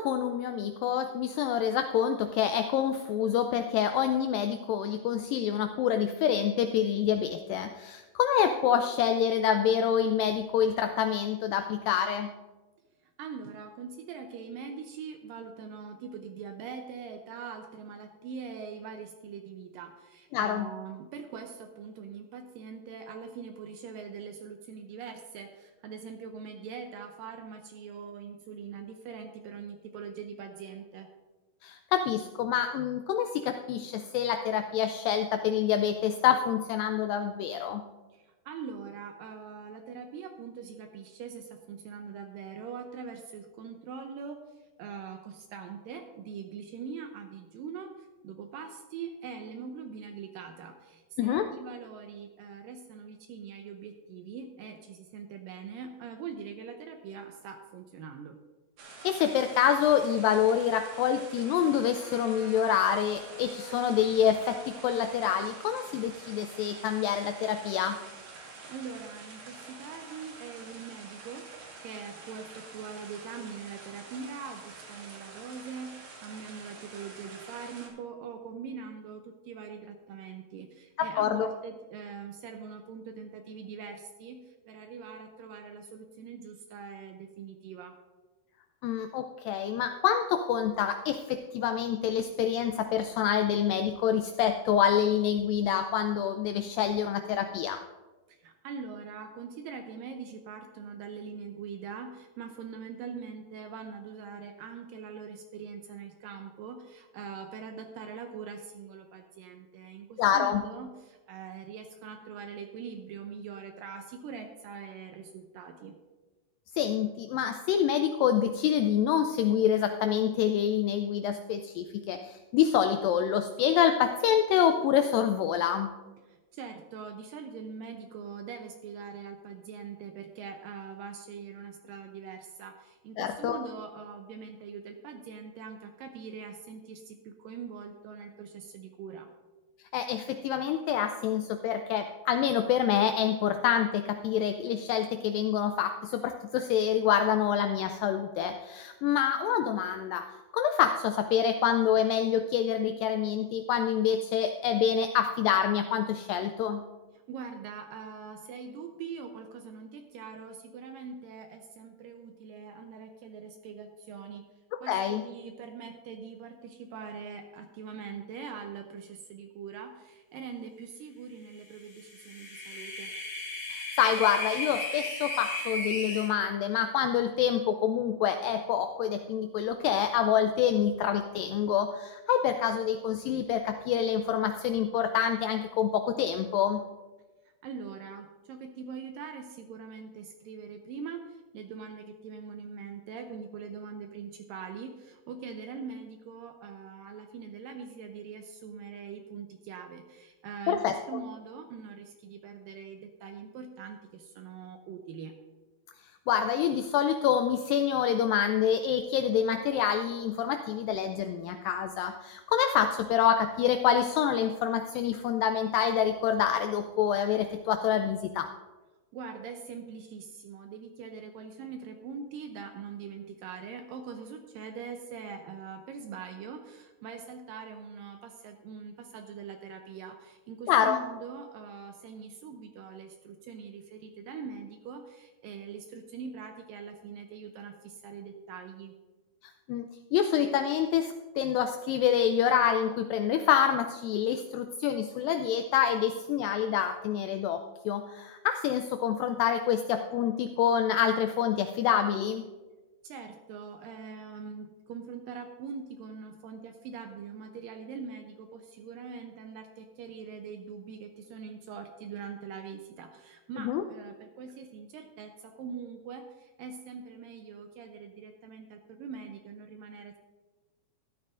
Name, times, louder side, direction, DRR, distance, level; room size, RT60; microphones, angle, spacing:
voice 1, 0.0-12.3 20.3-20.7 31.6-37.8 51.2-51.4 59.0-68.0 81.1-81.5 88.8-97.8 110.2-110.6 116.7-125.9 133.2-133.6 139.9-150.3 150.5-156.8 164.9-165.2 173.7-186.8 200.7-200.9 206.3-218.5 230.7-231.0 239.7-247.6 247.9-252.5 263.6-263.8, left 9 dB, 85° left, 7 dB, 2.0 m, -27 dB
voice 2, 13.2-31.1 38.1-58.4 68.5-87.9 98.3-116.0 126.3-139.3 157.3-164.4 164.8-173.1 187.6-205.3 219.1-238.9 253.0-270.2, right 6 dB, 80° right, 5 dB, 2.1 m, -42 dB
sound 1, 58.8-77.9, right 3 dB, 60° right, 2.9 m, -48 dB
Trumpet, 62.0-67.8, equal, 40° right, 2.3 m, -52 dB
sound 2, 172.0-176.3, left 2 dB, 45° left, 2.7 m, -35 dB
13.5 x 12.0 x 2.5 m, 1.2 s
omnidirectional pair, 4.5 m